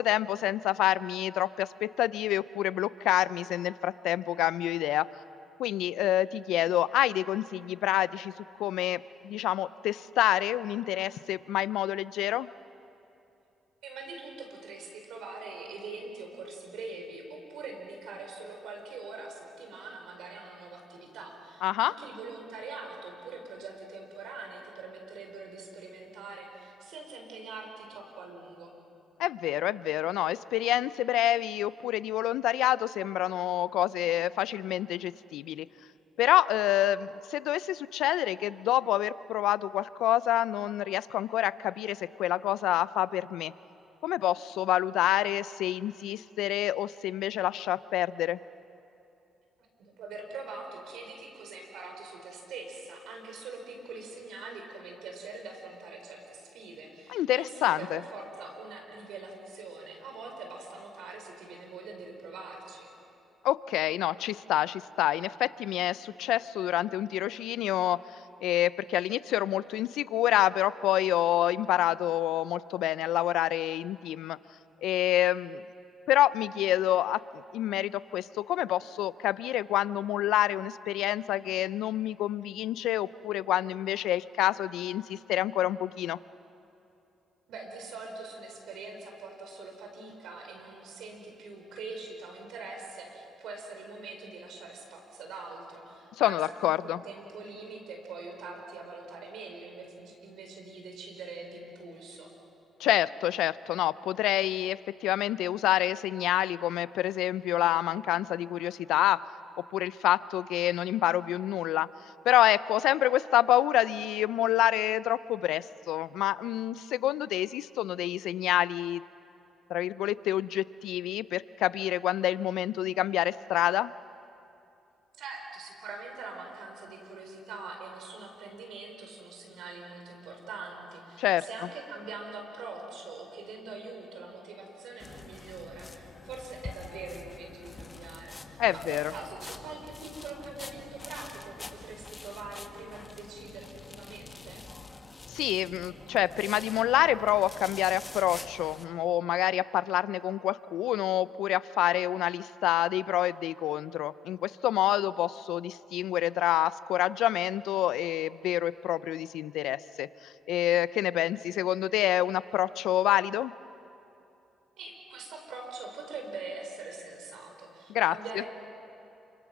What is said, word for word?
tempo senza farmi troppe aspettative oppure bloccarmi se nel frattempo cambio idea. Quindi, ehm, ti chiedo, hai dei consigli pratici su come, diciamo, testare un interesse ma in modo leggero? Prima di tutto potresti provare eventi o corsi brevi, oppure dedicare solo qualche ora a settimana magari a una nuova attività. Ah-ah, Anche il volontariato oppure progetti temporanei ti permetterebbero di sperimentare senza impegnarti troppo a lungo. è vero, è vero. No, esperienze brevi oppure di volontariato sembrano cose facilmente gestibili. Però, ehm, se dovesse succedere che dopo aver provato qualcosa non riesco ancora a capire se quella cosa fa per me, come posso valutare se insistere o se invece lasciar perdere? Dopo aver provato, chiediti cosa hai imparato su te stessa, anche solo piccoli segnali come il piacere di affrontare certe sfide. Ah, Non serve interessante. per forza una rivelazione, a volte basta notare se ti viene voglia di riprovarci. Okay, no, ci sta, ci sta. In effetti mi è successo durante un tirocinio, ehm, perché all'inizio ero molto insicura, però poi ho imparato molto bene a lavorare in team. Ehm, Però mi chiedo a in merito a questo, come posso capire quando mollare un'esperienza che non mi convince, oppure quando invece è il caso di insistere ancora un pochino? Beh, di solito se un'esperienza porta solo fatica e non senti più crescita o interesse, può essere il momento di lasciare spazio ad altro. Sono Darsi anche un d'accordo. tempo limite può aiutarti a valutare meglio invece invece di decidere d'impulso. Certo, certo, no, potrei effettivamente usare segnali come per esempio la mancanza di curiosità, oppure il fatto che non imparo più nulla. Però ecco, ho sempre questa paura di mollare troppo presto. Ma, mhmm, secondo te esistono dei segnali, tra virgolette, "oggettivi" per capire quand'è il momento di cambiare strada? Certo, sicuramente la mancanza di curiosità e nessun apprendimento sono segnali molto importanti. Se Certo. anche cambiando approccio o chiedendo aiuto la motivazione non migliora, forse è davvero il momento di cambiare. È Ma per vero. caso c'è qualche piccolo cambiamento pratico che potresti provare prima di decidere effettivamente? Sì, mhmm, cioè prima di mollare provo a cambiare approccio, mhmm, o magari a parlarne con qualcuno, oppure a fare una lista dei pro e dei contro. In questo modo posso distinguere tra scoraggiamento e vero e proprio disinteresse. Ehm, che ne pensi? Secondo te è un approccio valido? Sì, questo approccio potrebbe essere sensato. Grazie. Cambiare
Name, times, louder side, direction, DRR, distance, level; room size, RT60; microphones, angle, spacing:
voice 1, 0.0-5.1 5.6-8.3 8.6-12.5 21.6-21.9 29.2-35.7 36.2-43.5 44.0-48.4 57.1-58.0 63.4-74.4 74.8-75.6 76.1-86.2 96.2-97.0 102.8-109.2 109.7-111.9 112.3-119.0 119.7-123.9 131.2-131.5 138.6-139.1 145.3-163.5 167.9-168.4, left 13 dB, 90° left, 18 dB, 0.5 m, -27 dB
voice 2, 13.8-28.7 49.8-62.9 87.5-102.3 125.2-144.7 164.8-168.5, right 3 dB, 80° right, 3 dB, 5.0 m, -43 dB
sound 1, 135.0-148.8, left 3 dB, 25° left, 1.6 m, -46 dB
29.0 x 26.0 x 6.1 m, 2.8 s
cardioid pair, 90°, 0 cm